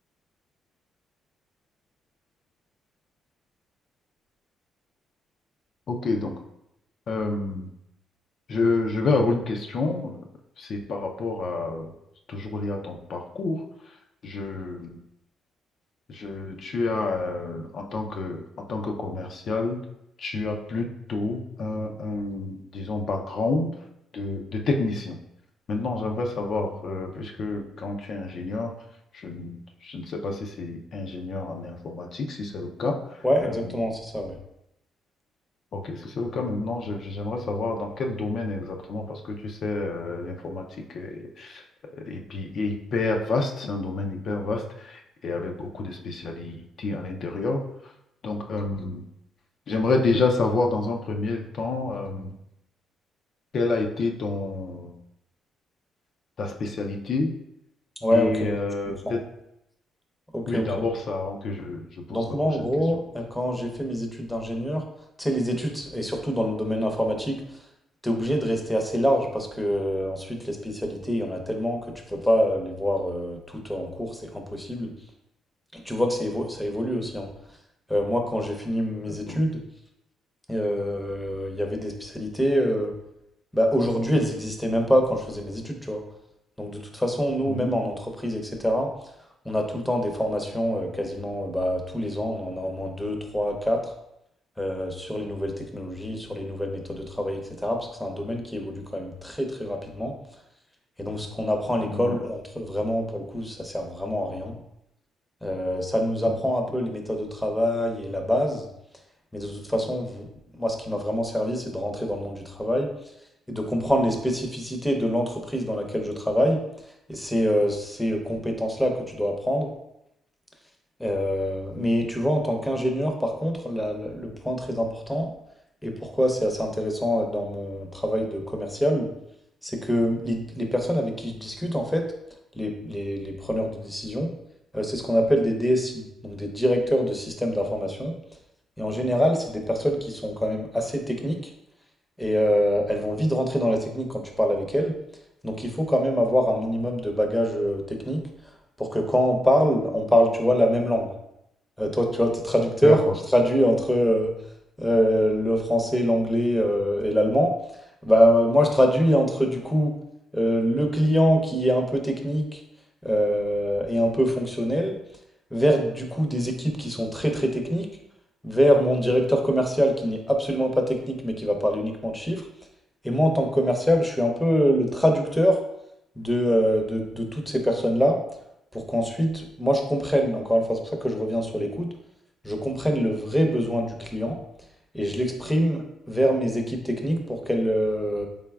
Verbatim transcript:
Ok, donc, euh, je, je vais avoir une question. C'est par rapport à, toujours lié à ton parcours. Je, je, tu as, euh, en tant que, en tant que commercial, tu as plutôt un, un, disons, background de, de technicien. Maintenant, j'aimerais savoir, euh, puisque quand tu es ingénieur, je, je ne sais pas si c'est ingénieur en informatique, si c'est le cas. Ouais, exactement, c'est ça, ouais. Ok, si c'est le cas maintenant, je- j'aimerais savoir dans quel domaine exactement, parce que tu sais, euh, l'informatique est, et puis est hyper vaste, c'est un domaine hyper vaste et avec beaucoup de spécialités à l'intérieur. Donc, euh, j'aimerais déjà savoir dans un premier temps, euh, quelle a été ton, ta spécialité Ouais, ok, et je euh, peut-être, comprends. Ok, oui, ok. d'abord ça avant que je, je pose Donc ma moi, en prochaine question. gros, euh, quand j'ai fait mes études d'ingénieur, tu sais, les études, et surtout dans le domaine informatique, tu es obligé de rester assez large parce que euh, ensuite les spécialités, il y en a tellement que tu peux pas les voir euh, toutes en cours, c'est impossible. Tu vois que ça évo- ça évolue aussi, hein. Euh, moi, quand j'ai fini mes études, euh, il y avait des spécialités. Euh, bah, aujourd'hui, elles n'existaient même pas quand je faisais mes études, tu vois. Donc de toute façon, nous, même Mhm. en entreprise, et cetera, on a tout le temps des formations, euh, quasiment euh, bah, tous les ans, on en a au moins deux, trois, quatre, euh, sur les nouvelles technologies, sur les nouvelles méthodes de travail, et cetera. Parce que c'est un domaine qui évolue quand même très très rapidement. Et donc ce qu'on apprend à l'école, Mhm. entre vraiment, pour le coup, ça sert vraiment à rien. Euh, ça nous apprend un peu les méthodes de travail et la base. Mais de toute façon, vous- moi, ce qui m'a vraiment servi, c'est de rentrer dans le monde du travail et de comprendre les spécificités de l'entreprise dans laquelle je travaille. Et c'est euh, ces compétences-là que tu dois apprendre. Euh, mais tu vois, en tant qu'ingénieur, par contre, la- la- le point très important, et pourquoi c'est assez intéressant dans mon travail de commercial, c'est que les, les personnes avec qui je discute, en fait, les, les- les preneurs de décision, euh, c'est ce qu'on appelle des D S I, donc des directeurs de systèmes d'information. Et en général, c'est des personnes qui sont quand même assez techniques et euh, elles vont vite rentrer dans la technique quand tu parles avec elles. Donc il faut quand même avoir un minimum de bagage euh, technique pour que quand on parle, on parle, tu vois, la même langue. Euh, toi, tu vois, tu es traducteur, tu D'accord. traduis entre euh, euh, le français, l'anglais euh, et l'allemand. Bah, moi, je traduis entre du coup euh, le client qui est un peu technique euh, et un peu fonctionnel vers du coup des équipes qui sont très très techniques, vers mon directeur commercial qui n'est absolument pas technique mais qui va parler uniquement de chiffres. Et moi, en tant que commercial, je suis un peu le traducteur de, euh, de, de toutes ces personnes-là pour qu'ensuite, moi, je comprenne, encore une fois, c'est pour ça que je reviens sur l'écoute, je comprenne le vrai besoin du client et je l'exprime vers mes équipes techniques pour qu'elles euh,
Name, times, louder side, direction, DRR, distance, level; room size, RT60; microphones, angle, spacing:
voice 1, 5.9-6.3 7.1-7.7 8.5-10.2 10.6-11.9 12.3-13.6 14.2-15.0 16.1-19.8 20.2-23.7 24.1-25.2 25.7-28.7 29.1-33.7 35.7-41.6 42.1-47.6 48.2-49.0 49.7-52.3 53.5-54.9 56.4-57.3 58.1-59.2 60.5-61.8 62.1-62.7 79.1-79.4 87.5-87.7 101.9-102.2 152.8-153.1, left 3 dB, 60° left, 3 dB, 0.4 m, -29 dB
voice 2, 33.2-34.3 58.0-58.5 59.1-59.2 60.3-60.8 62.1-64.8 65.2-67.4 68.0-74.9 75.7-77.3 77.9-79.6 80.5-82.9 83.5-86.0 86.6-88.9 89.4-93.9 94.6-100.1 101.0-104.5 105.4-108.7 109.3-110.3 110.5-112.9 113.5-116.6 117.1-119.7 121.0-125.3 125.8-129.1 129.6-132.0 132.6-134.3 134.7-138.1 138.8-141.4 142.2-144.9 145.4-148.2 148.8-151.1 151.8-153.0 153.3-154.3 154.8-157.5 158.0-159.9 160.3-162.6 163.0-165.0 165.5-167.9 168.4-172.4 173.0-175.6 176.2-178.2 178.7-181.9 182.4-184.4 184.9-188.3, equal, 5° left, 3 dB, 0.6 m, -25 dB
3.8 x 3.4 x 2.3 m, 0.82 s
cardioid pair, 90°, 0 cm